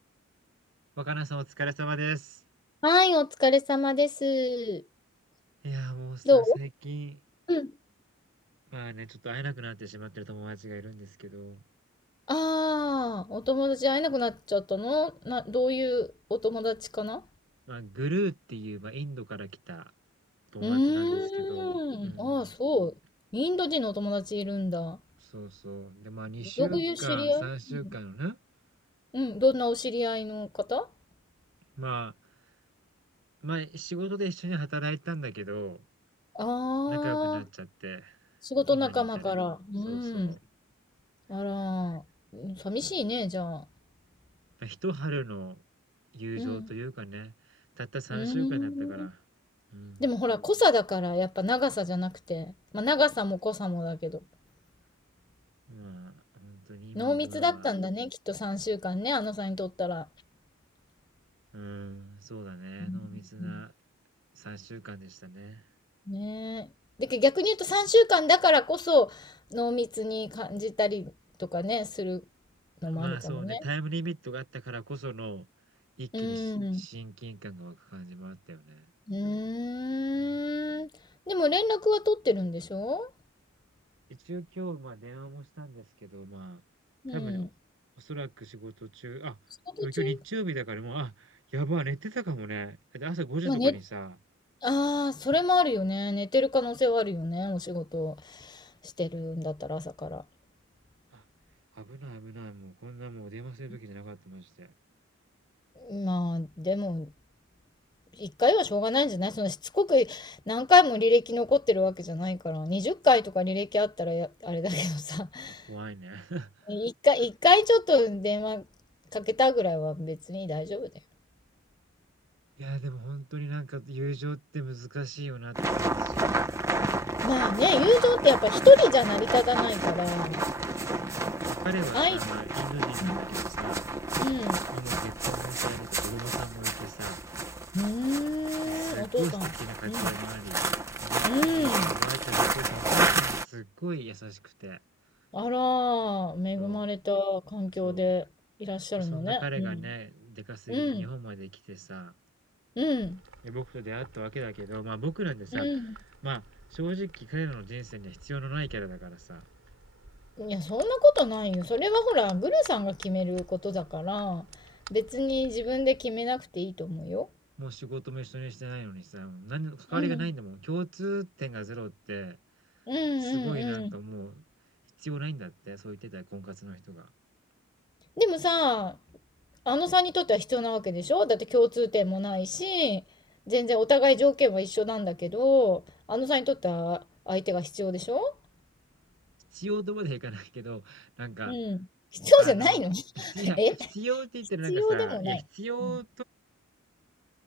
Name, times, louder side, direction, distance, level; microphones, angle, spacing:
voice 1, 1.0-2.4 5.6-7.2 8.7-11.6 17.7-19.9 20.5-21.2 21.5-21.7 22.0-22.5 25.2-28.4 31.8-32.1 33.4-35.8 36.9-38.2 38.7-39.3 39.9-40.4 44.6-45.6 46.1-49.2 49.7-50.0 55.7-57.7 61.5-63.7 64.3-65.6 72.8-75.5 76.0-78.9 80.1-80.4 84.2-86.6 87.1-87.5 88.0-89.4 89.8-94.1 101.1-101.2 101.7-104.7 115.5-116.5 122.6-126.4 131.5-133.9 134.7-137.2 138.6-140.6 141.0-144.8 146.6-146.9 147.8-148.1 149.0-152.1 153.4-156.0 156.2-156.4 156.7-159.5 167.6-172.4 173.2-174.4 175.0-177.1 189.5-191.6 192.4-192.7 193.2-193.6 193.9-196.2, right 2 dB, 60° right, 1.2 m, -36 dB
voice 2, 2.8-4.8 6.3-6.6 7.5-7.7 12.3-17.2 20.6-22.9 23.3-25.0 26.6-27.9 29.1-30.9 36.3-37.4 38.4-40.4 41.3-42.0 42.3-43.6 46.4-46.7 48.1-49.1 50.0-54.2 56.9-60.1 62.8-63.6 66.1-66.7 67.0-71.1 71.4-72.2 72.8-73.6 76.1-76.9 79.1-80.9 81.3-83.1 87.0-87.5 89.8-90.2 93.5-93.7 94.6-98.7 99.0-100.2 105.8-107.1 108.2-115.7 116.7-118.7 119.1-120.9 127.2-130.4 131.9-132.2 133.0-133.2 134.2-134.7 137.7-139.5 139.9-140.1 141.2-141.9 145.3-148.3 148.6-149.8 150.7-151.1 152.8-153.2 155.5-155.9 160.4-164.5 164.9-167.3 169.9-170.2 172.9-173.9 178.2-179.0 179.7-183.0 183.5-185.8 186.1-188.3 191.5-191.9 192.1-193.7 194.7-195.4 195.8-195.9, left 2 dB, 20° left, 0.5 m, -26 dB
sound 1, 125.6-143.5, right 2 dB, 15° right, 1.0 m, -30 dB
sound 2, 152.9-166.1, right 4 dB, 75° right, 3.4 m, -50 dB
head